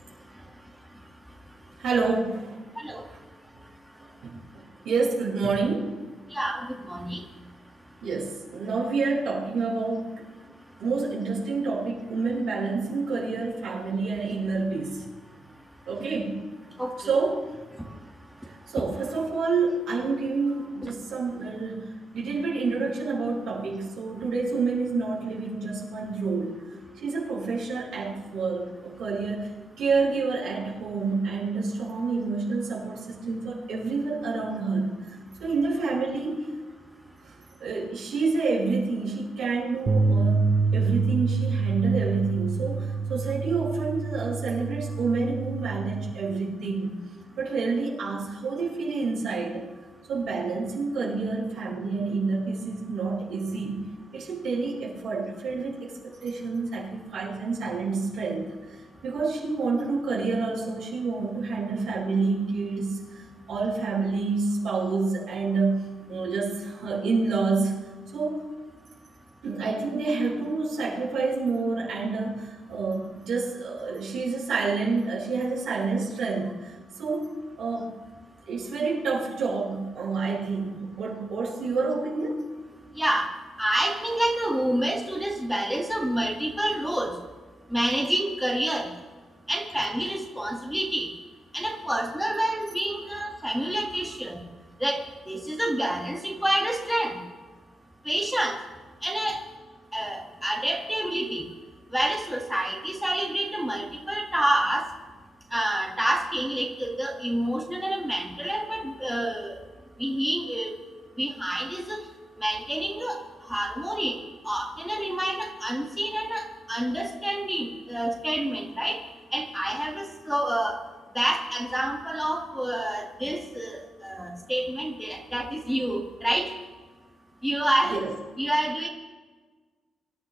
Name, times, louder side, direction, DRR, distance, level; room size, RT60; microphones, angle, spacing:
voice 1, 1.8-2.6 4.2-6.1 8.0-10.3 10.8-15.1 15.9-16.5 17.1-17.6 18.7-26.6 27.0-29.5 29.8-34.9 35.4-36.6 37.2-37.3 37.6-46.9 47.4-49.7 50.1-53.9 54.1-58.5 59.0-63.2 63.5-67.8 68.1-68.5 69.4-76.7 77.0-77.9 78.5-82.5 127.8-128.1, right 4 dB, 80° right, -5 dB, 5.5 m, -28 dB
voice 2, 2.8-3.1 6.3-7.2 16.8-17.2 20.8-20.9 83.0-83.3 83.6-87.1 87.7-88.9 89.5-91.1 91.5-94.4 94.8-97.2 98.1-98.6 99.0-99.4 99.9-101.4 101.9-104.9 105.5-109.6 110.0-110.7 111.2-112.0 112.4-113.2 113.5-114.2 114.4-119.0 119.3-120.8 121.1-126.5 127.4-128.1 128.4-128.9, right 1 dB, ahead, 0 dB, 1.9 m, -28 dB
sound 1, 39.9-46.1, right 4 dB, 40° right, 1.3 m, -26 dB
24.0 x 12.0 x 3.3 m, 1.3 s
cardioid pair, 105°, 0 cm